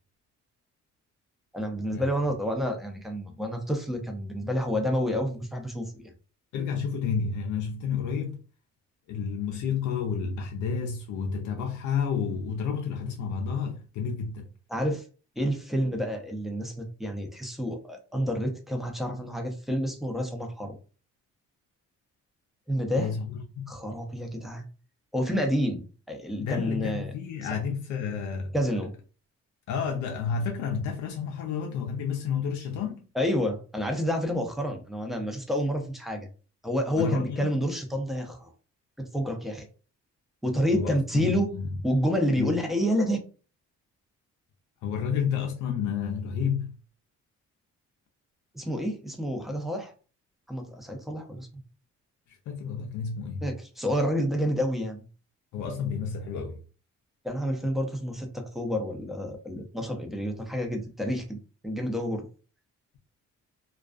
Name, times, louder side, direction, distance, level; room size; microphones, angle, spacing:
voice 1, 1.5-6.1 14.7-15.1 15.4-20.7 22.7-23.1 23.7-24.6 25.1-27.1 28.5-28.9 33.2-36.3 36.6-38.5 39.0-39.7 40.4-41.5 41.8-43.2 48.5-49.9 50.5-51.6 53.4-55.0 57.2-61.4 61.6-62.2, equal, ahead, 0.6 m, -29 dB
voice 2, 6.5-8.4 9.1-14.5 22.9-23.7 26.4-28.8 29.7-33.0 37.0-37.6 40.7-41.7 42.4-42.6 44.8-46.7 52.3-53.5 55.5-56.6, left 6 dB, 75° left, 0.5 m, -31 dB
2.3 x 2.3 x 2.4 m
cardioid pair, 90°, 30 cm